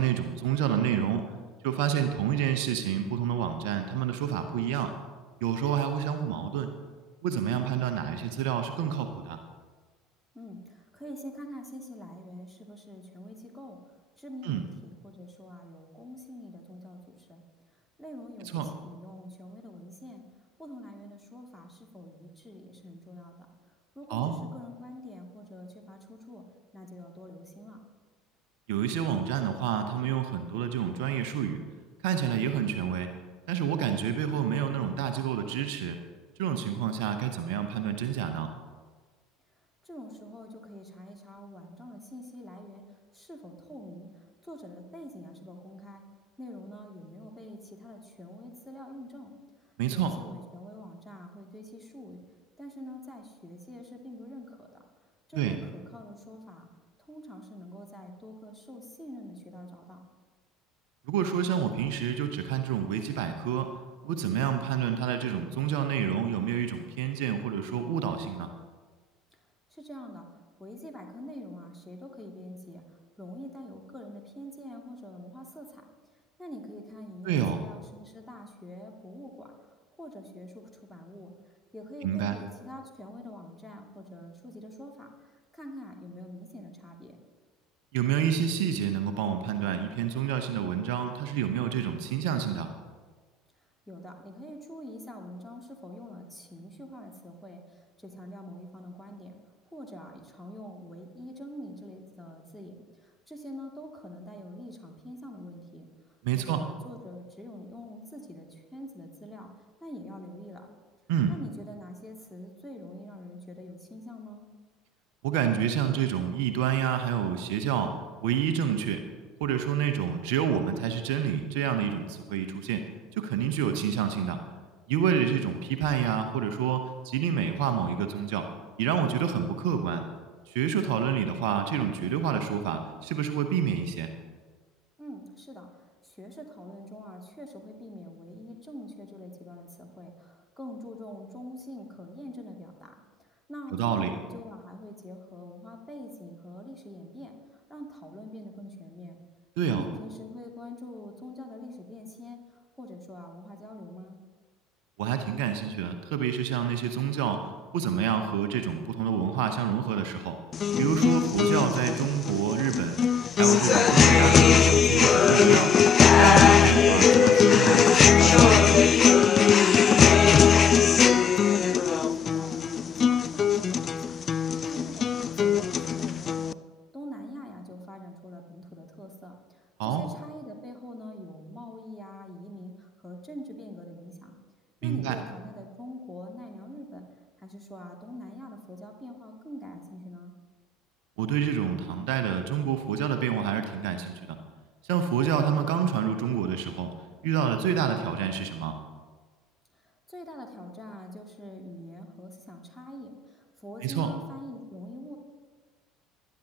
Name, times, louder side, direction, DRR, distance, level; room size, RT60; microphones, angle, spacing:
voice 1, 0.0-1.3 1.6-4.9 5.4-6.7 7.2-9.4 14.4-14.6 18.5-18.7 24.1-24.4 28.7-31.6 32.0-33.1 33.5-36.0 36.4-38.5 49.8-50.1 55.3-55.6 61.1-63.7 64.0-68.5 77.2-77.6 82.0-82.4 87.9-92.7 106.2-106.6 111.1-111.4 115.2-117.9 118.2-119.0 119.4-122.8 123.2-124.4 124.9-128.5 128.8-130.0 130.5-134.1 143.7-144.1 149.6-149.8 155.0-160.4 160.8-163.0 163.4-165.8 166.1-168.8 179.8-180.0 184.8-185.2 191.2-194.4 194.8-196.9 197.2-198.8 203.8-204.1, right 9 dB, 65° right, 8 dB, 0.9 m, -28 dB
voice 2, 10.3-13.8 14.2-17.4 18.0-20.2 20.6-23.5 24.0-26.4 26.7-27.8 39.8-42.8 43.1-44.1 44.4-46.0 46.4-49.3 49.9-52.2 52.6-54.8 55.3-56.7 57.1-60.0 69.7-70.3 70.6-72.8 73.2-75.8 76.4-79.5 80.0-81.3 81.7-87.2 93.9-99.4 99.7-102.7 103.0-105.9 106.3-109.5 109.8-110.7 111.3-114.5 135.0-142.9 143.5-149.2 149.7-152.4 152.8-154.2 169.8-176.6 176.9-179.3 179.8-184.3 184.8-187.1 187.4-190.3 199.8-205.2, equal, 5° left, 1 dB, 2.4 m, -44 dB
sound 1, 160.5-176.5, left 7 dB, 35° left, 0.3 m, -20 dB
20.5 x 11.0 x 2.9 m, 1.5 s
figure-of-eight pair, 65°, 0 cm